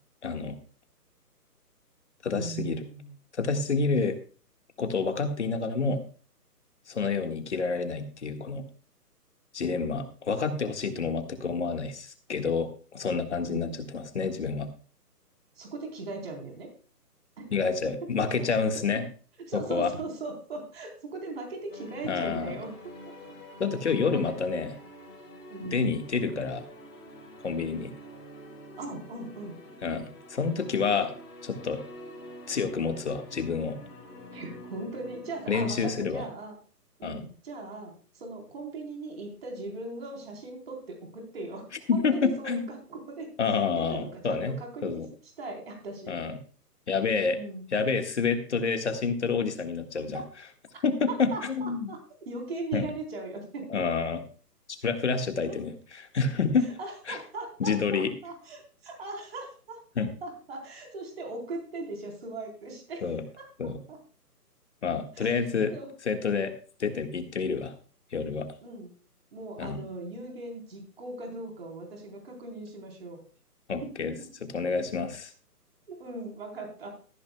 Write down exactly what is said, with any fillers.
あの正しすぎる正しすぎることを分かっていながらもそのように生きられないっていうこのジレンマ、分かってほしいとも全く思わないですけど、そんな感じになっちゃってますね、自分は。そこで着替えちゃうんだよね。着替えちゃう、負けちゃうんすね、そこは。そうそうそうそう、そこで負けて着替えちゃうんだよ。だって今日夜またね、出に出るから、コンビニに。あ、うんうん。うん、その時はちょっと強く持つわ、自分を。本当に、じゃあ練習するわ。じゃあ、うん、じゃあそのコンビニに行った自分の写真撮って送ってよ。本当にそういう格好で。ああ、そうね。確認したい、私。うん。やべえ、うん、やべえ、スウェットで写真撮るおじさんになっちゃうじゃん。余計見られちゃうよね。うん。フラ、フラッシュ焚いてね。自撮り。そして送ってでしょ、スワイプして。そうそう。まあ、とりあえずスウェットで出て行ってみるわ、夜は。うん、もう、うん、あの有言実行かどうかを私が確認しましょう。OK です。ちょっとお願いします。うん、分かった。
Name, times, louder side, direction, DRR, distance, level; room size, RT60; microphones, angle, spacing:
voice 1, 0.2-0.5 2.2-2.8 3.4-4.1 4.8-6.0 6.9-8.6 9.5-14.7 17.5-19.0 19.5-19.9 22.0-22.5 23.6-24.7 25.6-26.6 27.4-27.9 29.8-31.1 31.4-31.8 32.5-33.8 35.5-36.2 37.0-37.2 41.9-42.7 43.4-44.5 44.8-45.1 46.1-46.4 46.9-47.4 47.7-50.2 50.8-51.9 52.7-52.9 53.7-54.2 54.8-56.7 57.1-57.2 57.6-58.1 59.9-60.1 63.0-63.2 63.6-63.8 64.8-65.7 66.1-66.5 66.8-67.7 68.1-68.5 69.6-69.8 73.7-74.1 74.5-75.3, left 5 dB, 45° left, 6 dB, 1.8 m, -28 dB
voice 2, 2.4-3.1 9.6-9.9 11.2-11.3 13.4-13.9 15.6-16.7 17.4-17.5 18.2-18.5 18.8-19.0 19.5-22.9 23.2-23.3 24.1-24.4 25.5-25.8 28.8-29.6 34.3-36.5 37.0-45.0 45.4-46.2 47.3-47.6 50.1-50.3 51.1-52.0 52.3-53.8 55.5-55.6 56.8-59.8 60.2-63.0 63.4-63.5 63.9-64.0 65.1-65.3 65.7-65.9 68.6-68.9 69.3-73.2 73.8-73.9 74.2-74.5 75.9-76.9, right 3 dB, 40° right, 2 dB, 4.0 m, -39 dB
sound 1, 21.7-35.7, equal, 15° left, 4.6 m, -47 dB
14.5 x 14.5 x 2.3 m, 0.38 s
hypercardioid pair, 170°, 48 cm